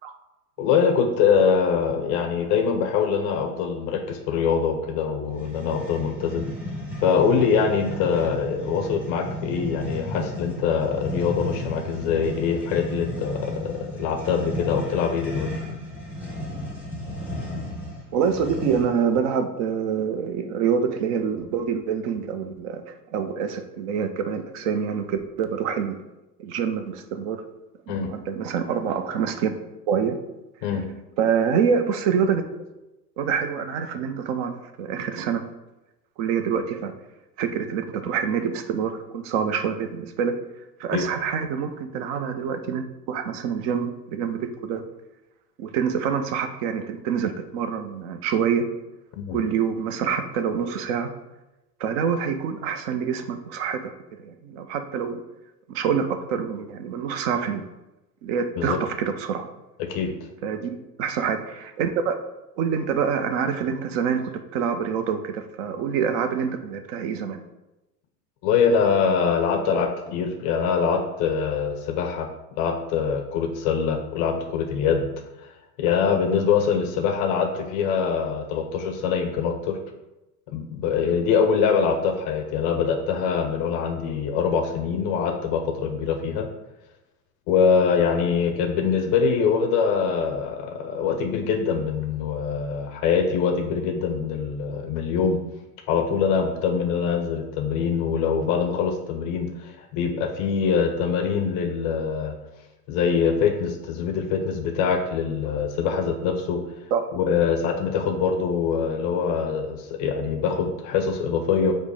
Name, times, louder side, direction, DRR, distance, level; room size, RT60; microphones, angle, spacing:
voice 1, 0.6-6.5 7.0-15.5 27.9-28.1 30.6-30.9 40.9-41.1 49.2-49.4 58.6-58.8 59.8-60.2 68.4-75.1 75.8-79.8 80.5-86.5 87.5-95.4 95.9-102.4 102.9-106.6 107.1-111.7, left 6 dB, 40° left, 5 dB, 0.5 m, -24 dB
sound 1, 5.3-19.0, equal, 5° right, 1.0 m, -34 dB
voice 2, 18.1-26.0 26.4-27.4 27.9-29.5 29.9-30.2 31.2-32.4 33.2-35.4 36.2-36.9 37.4-40.3 40.8-44.8 45.6-48.6 49.3-51.1 51.8-53.9 54.2-55.2 55.7-57.6 58.2-59.5 60.4-62.2 62.6-64.2 64.5-67.4 106.9-107.0, right 7 dB, 50° right, 8 dB, 0.6 m, -26 dB
5.0 x 2.1 x 4.6 m, 0.99 s
hypercardioid pair, 85°, 50 cm